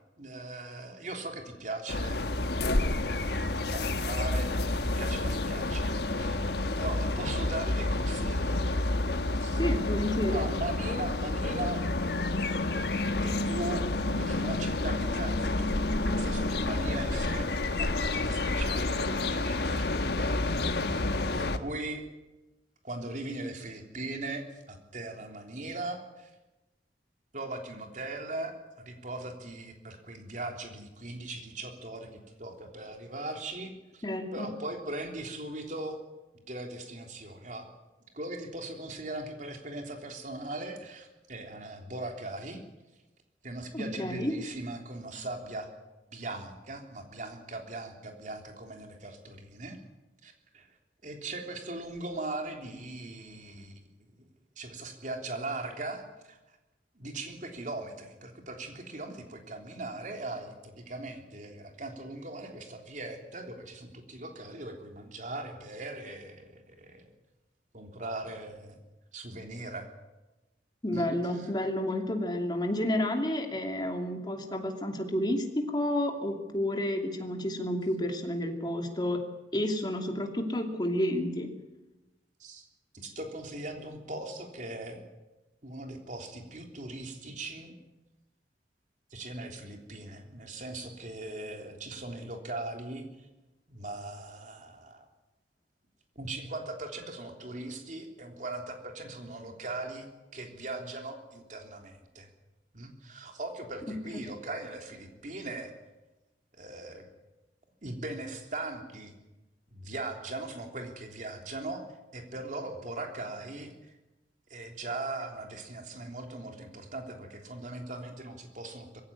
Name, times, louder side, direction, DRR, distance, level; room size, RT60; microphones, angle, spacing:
voice 1, 0.2-2.2 3.6-4.5 4.8-6.4 6.8-8.7 9.4-9.6 10.3-11.8 13.2-15.7 16.0-20.5 20.9-21.0 21.3-22.0 22.8-26.3 27.3-32.1 32.4-34.0 34.3-36.0 36.5-37.7 38.1-42.6 43.4-45.7 46.1-49.8 50.2-50.7 51.0-53.7 54.2-54.3 54.6-56.4 56.9-67.1 67.7-68.8 69.1-69.9 70.9-71.5 82.4-82.6 83.0-85.0 85.6-87.7 89.1-93.3 93.7-95.0 96.1-100.0 100.3-102.3 102.7-105.7 106.5-107.0 107.8-109.2 109.7-111.8 112.1-113.9 114.5-119.0, right 2 dB, 45° right, 4 dB, 3.4 m, -39 dB
sound 1, 1.9-21.6, left 2 dB, 65° left, 1.4 m, -29 dB
voice 2, 9.6-10.5 34.0-34.5 43.7-44.3 70.8-79.2 79.5-81.5, left 1 dB, 25° left, 4 dB, 2.6 m, -30 dB
21.5 x 16.0 x 9.8 m, 1.1 s
head